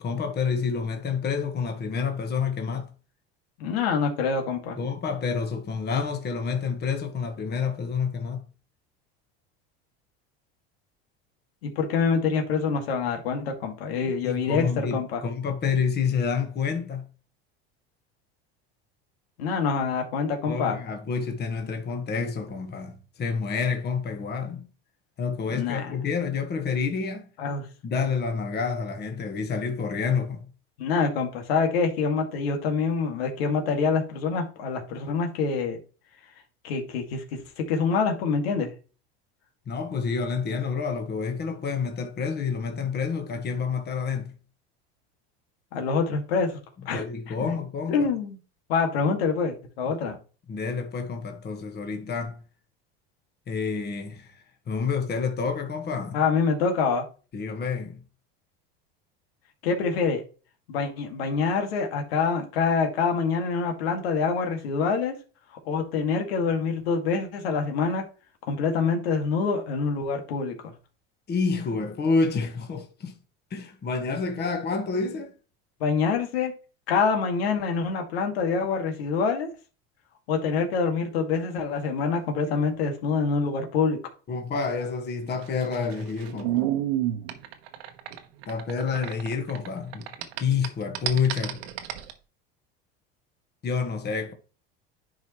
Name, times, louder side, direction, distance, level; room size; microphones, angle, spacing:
voice 1, 0.0-2.9 4.8-8.4 14.0-17.0 20.5-24.7 25.2-27.3 27.8-30.5 39.7-44.3 46.9-48.1 50.1-50.2 50.5-52.4 53.5-54.4 54.7-56.2 57.3-58.0 71.3-73.2 73.5-75.3 84.3-86.7 88.5-90.1 90.4-91.6 93.6-94.3, left 5 dB, 35° left, 1.5 m, -28 dB
voice 2, 3.6-4.8 11.6-15.2 19.4-20.8 25.5-25.9 27.4-27.7 30.8-35.8 36.6-38.7 45.7-46.5 46.9-47.5 47.9-48.4 48.7-50.2 56.1-57.0 59.6-60.2 60.7-65.1 65.7-68.0 68.5-70.7 75.8-76.5 76.9-79.5 80.3-84.0, left 5 dB, 90° left, 2.1 m, -26 dB
sound 1, 85.3-89.7 89.9-92.1, right 13 dB, 90° right, 1.2 m, -30 dB
10.5 x 4.9 x 3.1 m
supercardioid pair, 105°, 30 cm